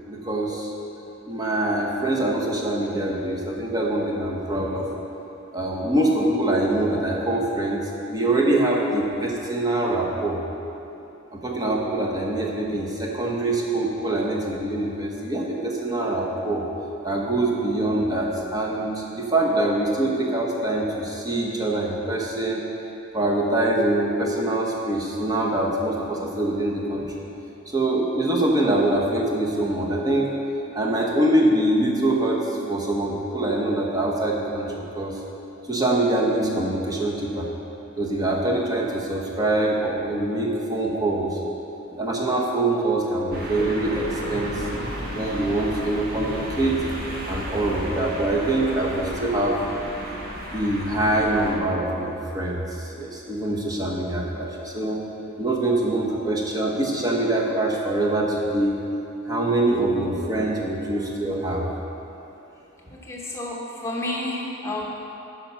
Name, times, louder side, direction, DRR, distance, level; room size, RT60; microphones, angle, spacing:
voice 1, 0.1-0.7 1.3-4.9 5.5-7.8 8.1-10.4 11.3-16.6 17.0-22.6 23.1-27.1 27.7-30.3 30.7-35.2 35.7-37.5 38.0-41.4 41.9-44.8 45.1-46.8 47.3-49.6 50.5-55.0 55.4-58.7 59.3-61.7, right 1 dB, 20° right, -2 dB, 1.0 m, -24 dB
sound 1, 43.3-51.6, equal, 45° right, 1.4 m, -33 dB
voice 2, 63.1-64.8, left 1 dB, 15° left, -3 dB, 1.0 m, -30 dB
8.9 x 5.6 x 5.7 m, 2.9 s
head